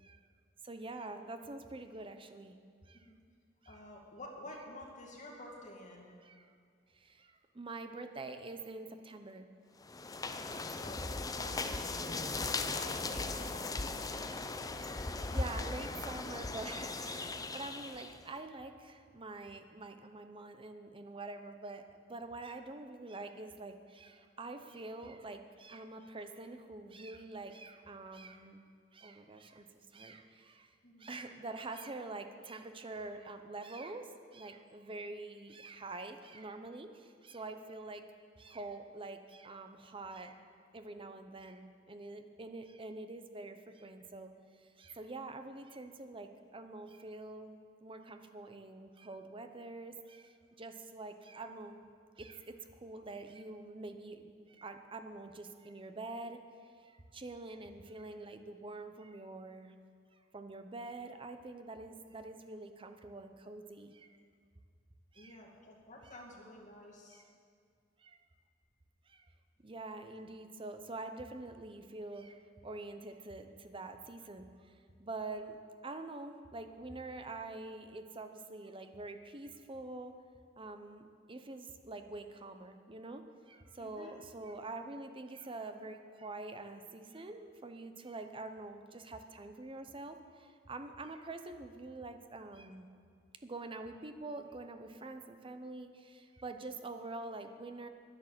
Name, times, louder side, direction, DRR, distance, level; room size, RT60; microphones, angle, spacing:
voice 1, 0.6-2.6 2.9-3.1 3.6-3.8 6.2-6.5 6.9-9.5 14.9-28.6 28.9-30.7 31.0-38.0 38.4-40.4 40.7-44.3 44.6-51.8 52.2-59.7 60.3-64.2 65.1-65.4 66.0-66.2 67.1-67.3 68.0-68.2 69.1-69.3 69.6-80.2 80.6-92.9 93.4-97.9, right 2 dB, 30° right, 8 dB, 0.8 m, -46 dB
voice 2, 3.7-6.1 10.3-11.1 11.4-13.7 30.8-31.1 65.2-67.2 83.8-84.2, left 1 dB, 40° left, -1 dB, 2.3 m, -50 dB
Cyclist in forest, 9.8-18.2, left 3 dB, 20° left, 0.5 m, -38 dB
10.5 x 10.0 x 7.4 m, 2.1 s
head